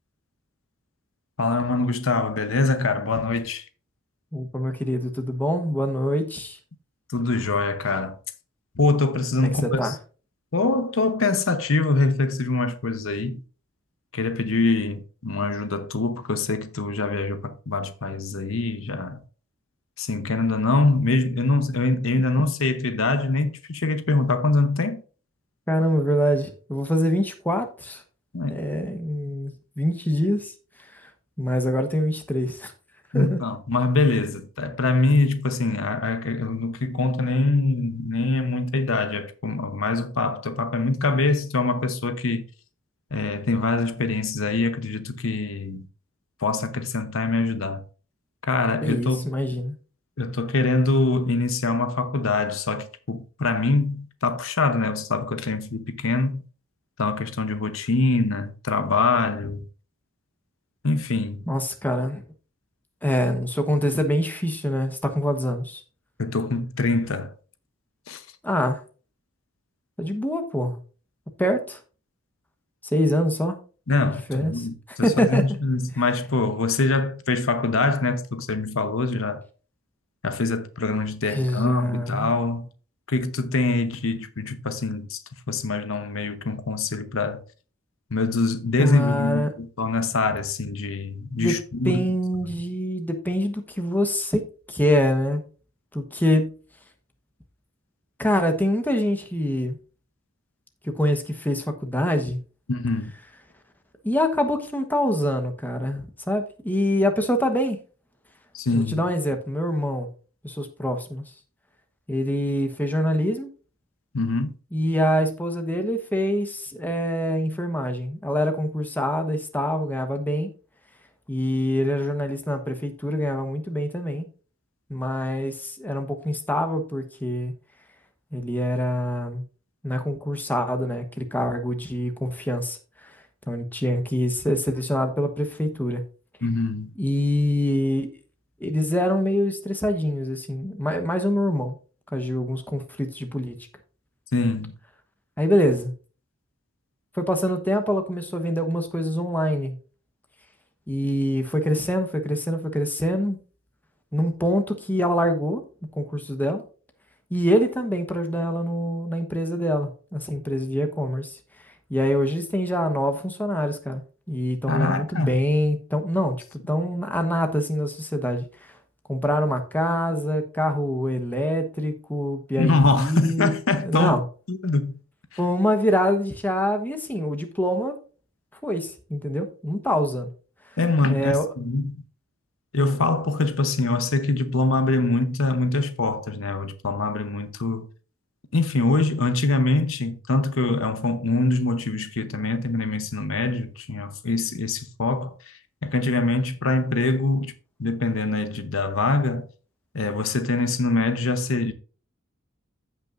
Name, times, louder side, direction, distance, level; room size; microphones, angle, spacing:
voice 1, 1.4-3.6 7.1-8.2 8.8-10.0 10.5-13.4 14.1-19.2 20.0-25.0 28.3-28.6 33.1-42.4 43.1-45.9 46.4-47.8 48.5-49.2 50.2-56.4 57.0-59.6 60.8-61.4 66.2-67.3 68.1-68.2 73.9-79.5 80.2-82.7 83.1-85.2 85.5-87.4 88.1-92.0 102.7-103.1 108.5-109.0 114.1-114.5 136.4-136.9 144.3-144.7 164.7-165.4 172.6-174.2 174.5-175.0 175.3-175.4 180.8-182.0 182.7-187.9 188.5-197.5 197.8-199.5 199.9-201.7, left 3 dB, 85° left, 0.9 m, -24 dB
voice 2, 4.3-6.6 9.4-9.9 25.7-28.0 28.5-30.5 30.9-31.1 31.4-32.7 33.1-33.4 48.8-49.7 61.5-62.2 63.0-65.8 68.4-68.8 70.0-70.8 71.4-71.8 72.9-73.6 74.1-74.7 75.0-75.4 81.3-82.3 88.8-89.5 91.4-91.6 91.8-95.4 95.9-96.5 98.2-99.8 100.8-102.4 104.0-107.8 108.7-110.1 110.4-111.2 112.1-113.5 114.7-120.5 121.3-124.3 124.9-127.5 128.3-129.4 129.8-133.2 133.5-136.0 137.0-138.1 138.6-141.7 142.1-143.6 145.4-145.9 147.1-149.8 150.9-153.4 154.1-155.6 155.9-156.6 157.3-161.4 161.9-164.0 164.3-168.4 169.1-173.5 173.8-174.2 175.4-178.0 178.6-180.3 181.1-181.5 182.8-183.0, equal, 10° left, 1.1 m, -25 dB
15.0 x 5.5 x 2.6 m
head